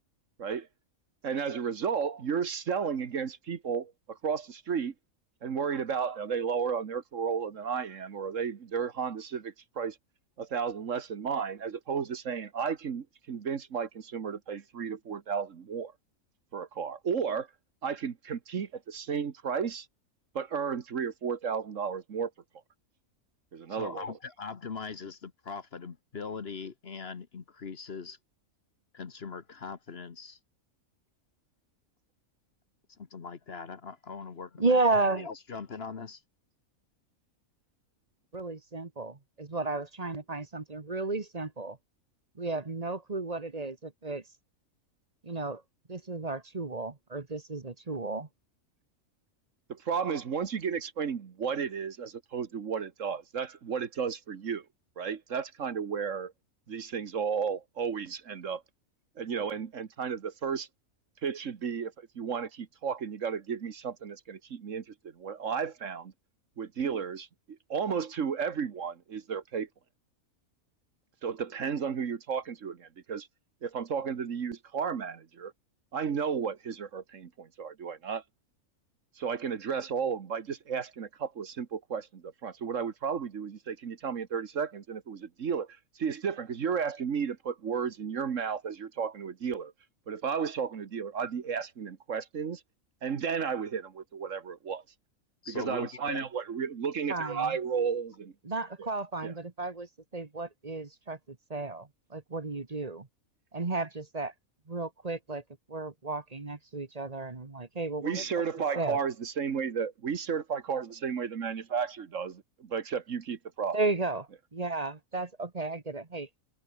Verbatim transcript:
right? And as a result, you're selling against people across the street and worried about, are they lower on their Corolla than I am, or are they their Honda Civic's priced a thousand less than mine, as opposed to saying, I can convince my consumer to pay three to four thousand more for a car, or I can compete at the same price but earn three or four thousand dollars more per car. There's another so one. It optimizes the profitability and increases consumer confidence. Something like that. I, I want to work with yeah. that. Anybody else jump in on this? Really simple is what I was trying to find, something really simple. We have no clue what it is. If it's, you know, this is our tool or this is a tool. The problem is once you get explaining what it is as opposed to what it does, that's what it does for you, right? That's kind of where these things all always end up. And, you know, and, and kind of the first pitch should be, if, if you want to keep talking, you got to give me something that's going to keep me interested. What I've found with dealers, almost to everyone, is their pay plan. So it depends on who you're talking to again, because if I'm talking to the used car manager, I know what his or her pain points are, do I not? So I can address all of them by just asking a couple of simple questions up front. So what I would probably do is you say, can you tell me in thirty seconds? And if it was a dealer, see, it's different because you're asking me to put words in your mouth as you're talking to a dealer. But if I was talking to a dealer, I'd be asking them questions, and then I would hit them with the whatever it was. Because so I would find out what, looking at their eye rolls. and Not qualifying, yeah. But if I was to say, what is trusted sale? Like, what do you do? And have just that real quick, like if we're walking next to each other and I'm like, hey, well, we certify cars the same way that we certify cars the same way the manufacturer does, but except you keep the product. There you go. Yeah, yeah that's okay. I get it. Hey,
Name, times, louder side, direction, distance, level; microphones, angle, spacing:
voice 1, 1.2-4.9 5.4-10.0 10.4-15.9 16.5-17.5 17.8-19.9 20.3-22.3 23.5-24.1 49.7-54.6 55.0-56.3 56.7-58.6 59.2-60.7 61.2-66.1 66.6-69.7 71.2-73.3 73.6-75.5 75.9-78.2 79.2-85.7 85.9-89.7 90.1-92.6 93.0-94.8 95.5-98.3 98.8-98.9 99.2-99.3 108.0-113.8, right 6 dB, 60° right, 1.6 m, -33 dB
voice 2, 23.8-28.2 28.9-30.4 33.0-34.8 35.2-36.2 95.4-96.3, left 5 dB, 45° left, 1.4 m, -41 dB
voice 3, 34.6-35.3 38.3-41.8 42.4-44.2 45.2-45.6 45.9-48.3 97.1-97.6 98.4-99.9 100.1-103.1 103.5-104.3 104.7-105.4 105.7-108.2 108.7-109.0 113.7-116.3, right 3 dB, 30° right, 1.4 m, -33 dB
omnidirectional pair, 1.5 m